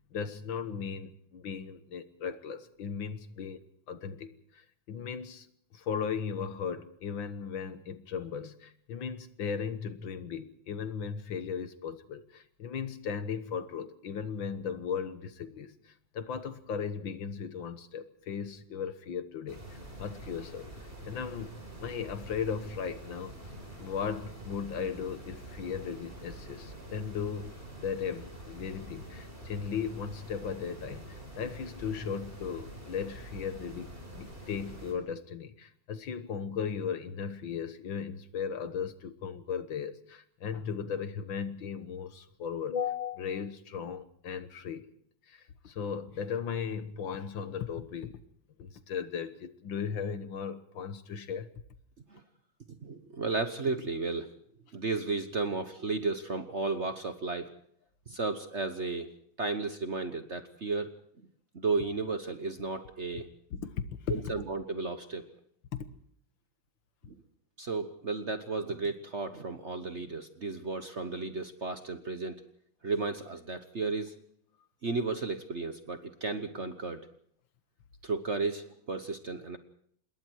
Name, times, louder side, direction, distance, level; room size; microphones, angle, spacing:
voice 1, 0.1-3.6 3.9-5.5 5.7-19.6 20.0-20.7 21.1-23.3 23.8-27.5 27.8-44.9 45.3-48.2 48.6-51.5 63.5-64.2 65.7-65.9, left 7 dB, 65° left, 2.0 m, -37 dB
sound 1, 19.5-34.9, right 1 dB, 25° right, 5.1 m, -46 dB
voice 2, 52.8-54.3 54.7-57.5 58.1-59.1 59.4-61.0 61.5-63.3 64.1-65.2 67.1-67.2 67.6-72.4 72.8-74.1 74.8-77.1 78.0-79.6, right 3 dB, 40° right, 1.2 m, -33 dB
27.0 x 21.0 x 4.7 m
omnidirectional pair, 2.3 m